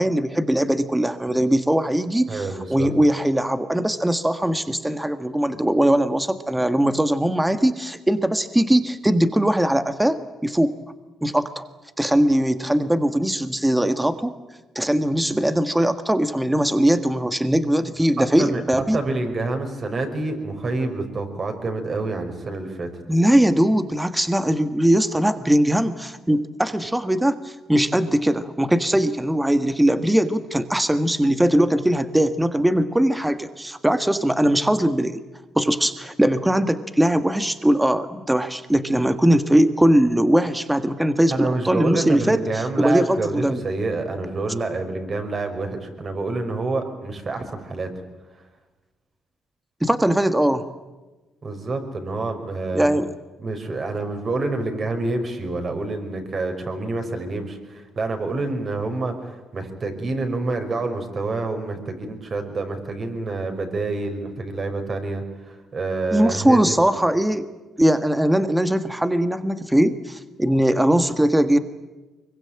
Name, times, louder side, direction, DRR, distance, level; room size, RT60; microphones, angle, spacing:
voice 1, 0.0-10.7 11.2-11.6 12.0-14.3 14.8-19.0 23.1-35.2 35.6-42.4 42.8-43.6 49.8-50.7 52.7-53.1 66.1-67.5 67.8-71.6, right 1 dB, 10° right, 10 dB, 1.6 m, -20 dB
voice 2, 2.3-2.9 18.2-18.6 18.9-22.9 41.3-47.9 51.4-53.0 53.4-66.9, right 3 dB, 40° right, 6 dB, 5.3 m, -27 dB
24.5 x 22.5 x 8.8 m, 1.2 s
cardioid pair, 90°, 0 cm